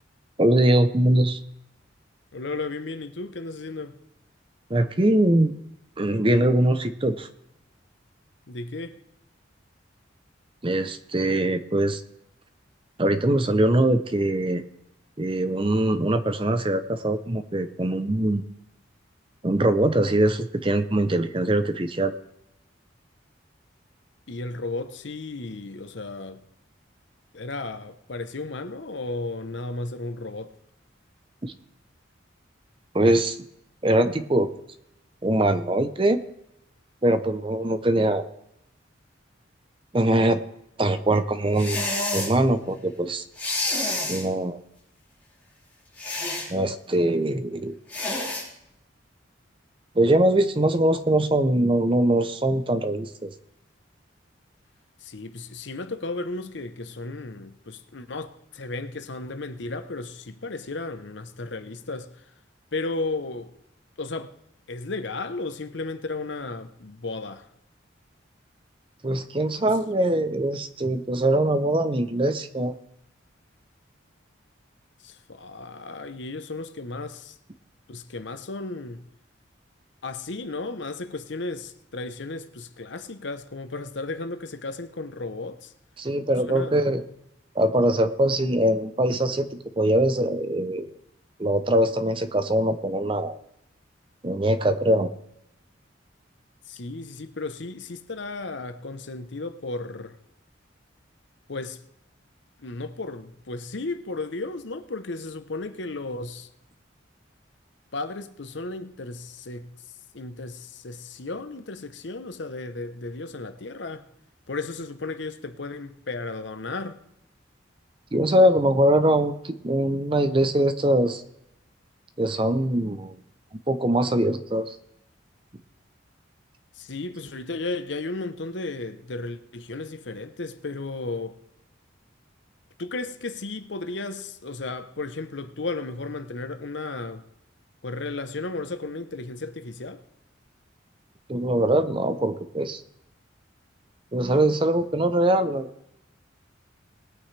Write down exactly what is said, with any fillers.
Hola Diego, ¿cómo andas? Hola, hola, bien, bien. ¿Y tú qué andas haciendo? Aquí mm, viendo algunos TikToks. ¿De qué? Este, pues ahorita me salió uno de que eh, un- una persona se ha casado como que con un, un robot así de esos que tienen como inteligencia artificial. ¿Y el robot sí, o sea, era, parecía humano o nada más era un robot? Pues era tipo pues, humanoide, pero pues no, no tenía, pues, no era tal cual como un humano, porque pues no, este, pues ya hemos visto más o menos cómo son, no, no, no son tan realistas. Sí, pues sí me ha tocado ver unos que, que son, pues no se ven que son de mentira, pero sí parecieran hasta realistas. Pero, o sea, ¿es legal o simplemente era una boda? Pues quién Es- sabe, este, pues era una boda en iglesia. Ah, y ellos son los que más, pues que más son así, ¿no? Más de cuestiones, tradiciones, pues clásicas, como para estar dejando que se casen con robots. Sí, pero creo Suena, que al parecer, pues sí, en un país asiático, pues ya ves, eh, la otra vez también se casó uno con una muñeca, creo. sí, sí, sí, pero sí, sí estará consentido por, pues, no por, pues sí, por Dios, ¿no? Porque se supone que los padres, pues son la intersex, intercesión, intersección, o sea, de, de de Dios en la tierra. Por eso se supone que ellos te pueden perdonar. Quién sabe, a lo mejor era un tipo- una iglesia de estas que son un poco más abiertas. Sí, pues ahorita ya, ya hay un montón de, de religiones diferentes, pero ¿tú crees que sí podrías, o sea, por ejemplo, tú a lo mejor mantener una pues, relación amorosa con una inteligencia artificial? Pues la verdad, no, porque pues, pues es algo que no es real, ¿no?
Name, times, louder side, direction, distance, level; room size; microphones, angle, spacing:
voice 1, 0.4-1.4 4.7-5.5 6.0-7.3 10.6-12.0 13.0-14.6 15.2-18.5 19.4-22.1 31.4-31.5 32.9-33.4 33.8-34.5 35.2-36.2 37.0-38.2 39.9-40.4 40.8-41.8 42.1-43.2 44.1-44.6 46.5-47.8 50.0-53.3 69.0-72.8 86.0-87.0 87.6-90.9 91.4-93.3 94.2-95.1 118.1-121.2 122.2-123.2 123.7-124.8 141.3-142.8 144.1-145.7, right 1 dB, 25° right, 0.7 m, -22 dB
voice 2, 2.3-4.0 8.5-9.0 24.3-26.4 27.3-30.5 55.0-62.1 62.7-63.5 64.0-64.3 64.7-67.5 69.7-69.8 75.0-77.3 77.9-79.0 80.0-85.7 86.5-87.0 96.7-100.2 101.5-101.8 102.6-106.5 107.9-109.7 110.1-114.0 114.5-117.0 126.8-131.4 132.8-137.2 137.8-140.0, left 3 dB, 70° left, 0.9 m, -34 dB
sound 1, 41.5-42.3 43.4-44.2 46.0-46.5 47.9-48.4, left 2 dB, 10° left, 5.1 m, -28 dB
20.0 x 9.1 x 3.4 m
head